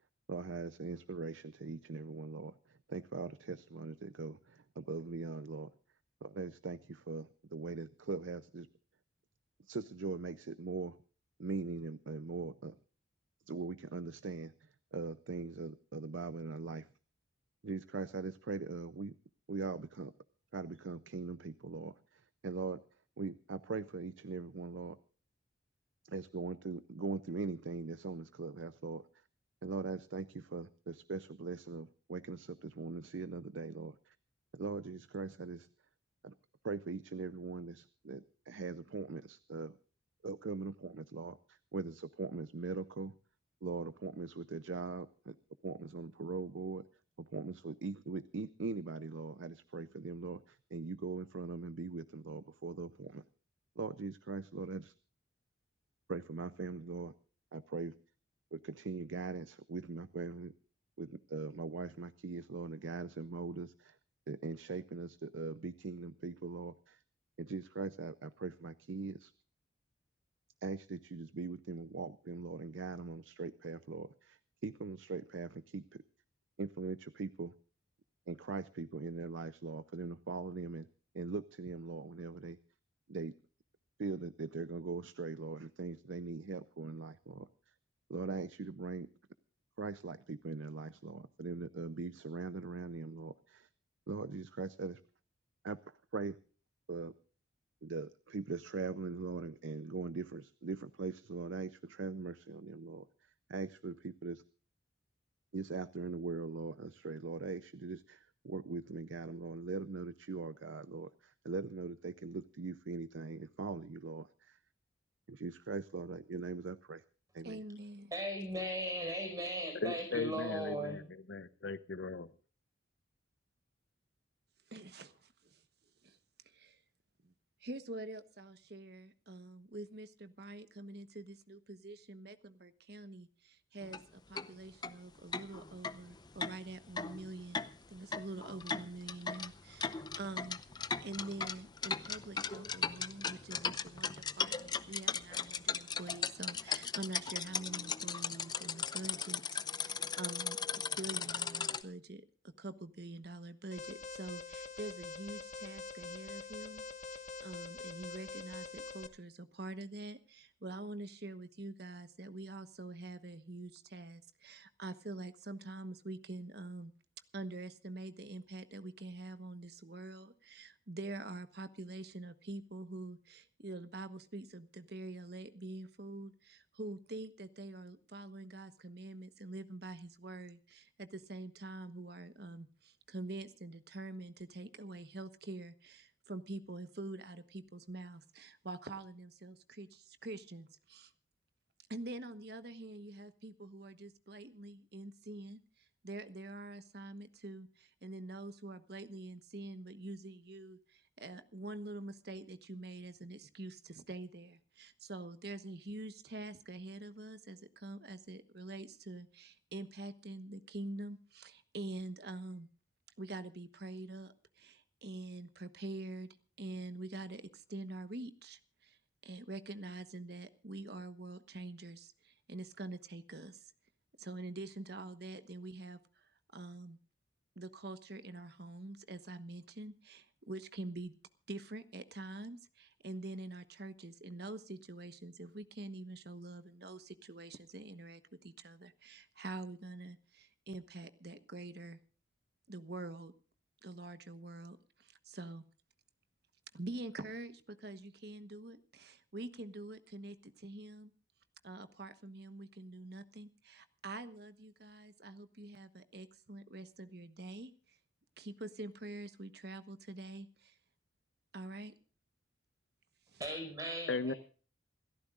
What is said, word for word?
Lord, how it's an inspiration to each and every one, Lord. Thank you for all the testimonies that go above and beyond, Lord. Lord, I just thank you for the way that Clubhouse, this, Sister Joy makes it more meaning and, and more uh, so where we can understand uh, things of, of the Bible in our life. Jesus Christ, I just pray that uh, we we all become try to become kingdom people, Lord. And Lord, we I pray for each and every one, Lord, that's going through going through anything that's on this Clubhouse, Lord. And Lord, I just thank you for the special blessing of waking us up this morning to see another day, Lord. And Lord Jesus Christ, I just I pray for each and every one that's, that has appointments, uh, upcoming appointments, Lord, whether it's appointments medical, Lord, appointments with their job, appointments on the parole board, appointments with each, with e- anybody, Lord. I just pray for them, Lord, and you go in front of them and be with them, Lord, before the appointment. Lord Jesus Christ, Lord, I just pray for my family, Lord. I pray for continued guidance with my family, with uh, my wife, my kids, Lord, and the guidance and mold us and shaping us to uh, be kingdom people, Lord. And Jesus Christ, I, I pray for my kids. I ask that you just be with them and walk with them, Lord, and guide them on the straight path, Lord. Keep them on the straight path and keep influential people and Christ people in their lives, Lord, for them to follow them and, and look to them, Lord, whenever they they feel that, that they're going to go astray, Lord, and the things that they need help for in life, Lord. Lord, I ask you to bring Christ-like people in their lives, Lord, for them to uh, be surrounded around them, Lord. Lord Jesus Christ, I, just, I pray for the people that's traveling, Lord, and, and going different different places, Lord. I ask for traveling mercy on them, Lord. I ask for the people that's just out there in the world, Lord, astray, Lord. I ask you to just work with them and guide them, Lord, and let them know that you are God, Lord, and let them know that they can look to you for anything and follow you, Lord. In Jesus Christ, Lord, your name is I pray. Amen. Amen. Amen. Amen. Thank you, Amen. Lord. Amen. Amen. Thank you, Lord. Here's what else I'll share. Um, with Mister Bryant coming into this new position, Mecklenburg County has a population of a little over, or right at one million. I think it's a little over one million now. Um, and then in public health alone, which is just the one department, we have nine hundred employees. So I'm not sure how many employees in the budget. Um, billion dollar budget, a couple billion dollar budget. So there's a huge task ahead of him. Um, and he recognized that culture is a part of that. But I want to share with you guys that we also have a huge task. I feel like sometimes we can um, underestimate the impact that we can have on this world. There are a population of people who, you know, the Bible speaks of the very elect being food, who think that they are following God's commandments and living by his word, at the same time who are um, convinced and determined to take away health care from people and food out of people's mouths while calling themselves Christians. And then on the other hand, you have people who are just blatantly in sin. They're, they're our assignment too. And then those who are blatantly in sin but using you, uh, one little mistake that you made as an excuse to stay there. So there's a huge task ahead of us as it come as it relates to impacting the kingdom. And um, we got to be prayed up and prepared, and we got to extend our reach and recognizing that we are world changers and it's going to take us. So in addition to all that, then we have um, the culture in our homes, as I mentioned, which can be different at times. And then in our churches, in those situations, if we can't even show love in those situations and interact with each other, how are we going to impact that greater, the world, the larger world? So be encouraged, because you can do it. We can do it connected to him. Uh, apart from him, we can do nothing. I love you guys. I hope you have an excellent rest of your day. Keep us in prayers. We travel today. All right. Amen. Amen.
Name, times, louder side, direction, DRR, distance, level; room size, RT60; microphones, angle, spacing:
voice 1, 0.3-5.7 6.2-8.7 9.6-11.0 11.4-12.8 13.5-16.9 17.6-19.2 19.5-20.1 20.5-22.8 23.2-25.0 26.0-29.0 29.6-34.1 34.5-35.7 36.2-36.3 36.6-39.8 40.2-43.1 43.6-45.4 45.6-46.8 47.2-53.2 53.8-54.9 56.1-57.1 57.5-57.9 58.5-60.5 61.0-64.0 64.3-67.0 67.4-69.3 70.6-76.0 76.6-77.5 78.3-80.9 81.1-82.6 83.1-83.3 84.0-87.5 88.1-89.1 89.8-93.7 94.1-95.0 95.6-96.4 96.9-97.1 97.8-103.1 103.5-104.4 105.5-114.6 115.3-117.0 117.3-117.6, right 4 dB, 85° right, 15 dB, 0.6 m, -41 dB
voice 2, 117.4-118.1 124.7-125.6 126.0-126.2 126.4-126.8 127.2-127.3 127.6-137.6 137.9-140.6 141.0-166.9 167.3-191.1 191.9-212.7 213.2-223.7 224.2-226.0 226.5-227.0 227.6-231.2 231.5-242.0 242.7-243.3 243.8-245.6 246.7-251.1 251.6-258.0 258.4-260.7 261.5-261.9 263.3-263.4, right 2 dB, 55° right, 11 dB, 1.2 m, -46 dB
voice 3, 118.1-121.0 263.4-264.4, equal, 20° right, 5 dB, 4.9 m, -38 dB
voice 4, 119.8-121.0 121.3-122.3 264.1-264.3, left 3 dB, 75° left, 14 dB, 0.8 m, -37 dB
sound 1, 133.8-134.0 134.3-134.5 134.8-134.9 135.3-151.8, left 6 dB, 20° left, 0.7 m, -37 dB
Alarm, 153.7-159.1, left 4 dB, 40° left, 1.3 m, -45 dB
27.5 x 14.0 x 2.5 m, 0.39 s
head